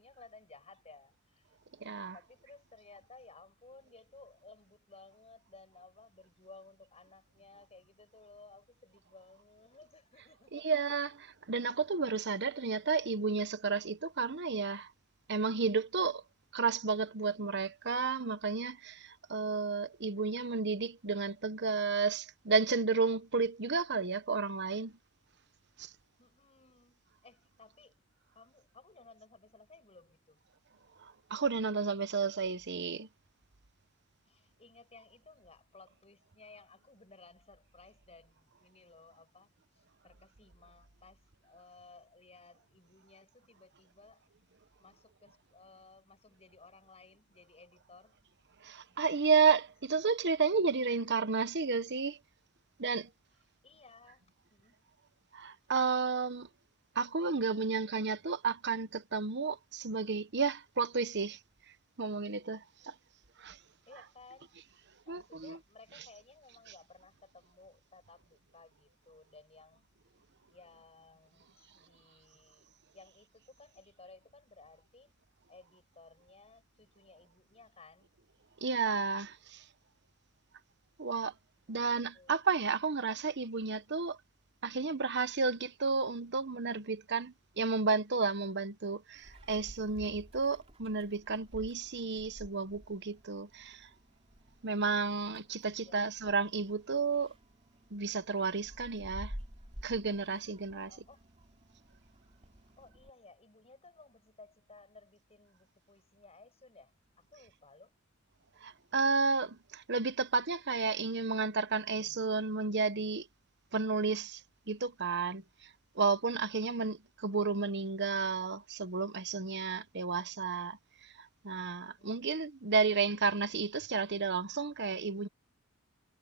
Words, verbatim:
kelihatan jahat ya. Iya. Tapi terus ternyata ya ampun dia tuh lembut banget dan apa berjuang untuk anaknya kayak gitu tuh loh. Aku sedih banget. Iya, dan aku tuh baru sadar ternyata ibunya sekeras itu karena ya emang hidup tuh keras banget buat mereka, makanya eh, ibunya mendidik dengan tegas dan cenderung pelit juga kali ya ke orang lain. Mm-mm. Eh tapi kamu kamu udah nonton sampai selesai belum itu? Aku udah nonton sampai selesai sih. Ingat yang itu nggak plot twistnya yang aku beneran surprise dan ini loh apa terkesima pas eh, lihat ibunya tuh tiba-tiba masuk ke eh, masuk jadi orang lain jadi editor. Ah iya, itu tuh ceritanya jadi reinkarnasi gak sih? Dan Iya. Mm. em, aku nggak menyangkanya tuh akan ketemu sebagai ya plot twist sih ngomongin itu. Iya kan, maksudnya Mm-mm. mereka kayaknya memang nggak pernah ketemu tatap muka gitu dan yang yang di yang itu tuh kan editornya itu kan berarti editornya cucunya ibunya kan Iya, wah, dan gitu. apa ya? Aku ngerasa ibunya tuh akhirnya berhasil gitu untuk menerbitkan, yang membantu lah, membantu Esunnya itu menerbitkan puisi, sebuah buku gitu. Memang cita-cita Ya. seorang ibu tuh bisa terwariskan ya ke Oh, generasi-generasi. oh, oh iya ya, ibunya tuh emang bercita-cita nerbitin buku puisinya Aisun ya? Aku lupa loh. eh Lebih tepatnya kayak ingin mengantarkan Esun menjadi penulis gitu kan. Walaupun akhirnya men- keburu meninggal sebelum Esunnya dewasa. Nah, mungkin dari reinkarnasi itu secara tidak langsung kayak ibunya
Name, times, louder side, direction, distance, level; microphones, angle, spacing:
voice 1, 0.0-1.6 2.1-10.7 26.2-28.0 28.3-30.4 34.2-44.2 44.8-48.2 53.6-54.8 63.9-69.8 70.5-72.7 72.9-75.1 75.5-78.1 81.7-82.4 95.6-96.0 100.7-101.3 102.8-107.9 119.9-120.4 122.0-122.4, left 3 dB, 30° left, 6.9 m, -58 dB
voice 2, 1.8-2.1 10.5-14.9 15.3-16.2 16.5-24.9 25.8-25.9 31.0-33.1 48.6-52.2 52.8-53.1 55.3-56.5 56.9-61.4 62.0-62.9 63.4-63.6 65.1-65.6 78.6-79.6 81.0-81.3 81.7-84.2 84.6-93.9 94.6-97.3 97.9-99.3 99.8-100.9 108.6-113.3 113.7-114.4 114.7-115.7 115.9-125.3, right 4 dB, 55° right, 1.1 m, -32 dB
Meow, 89.1-103.1, equal, 30° right, 4.7 m, -51 dB
head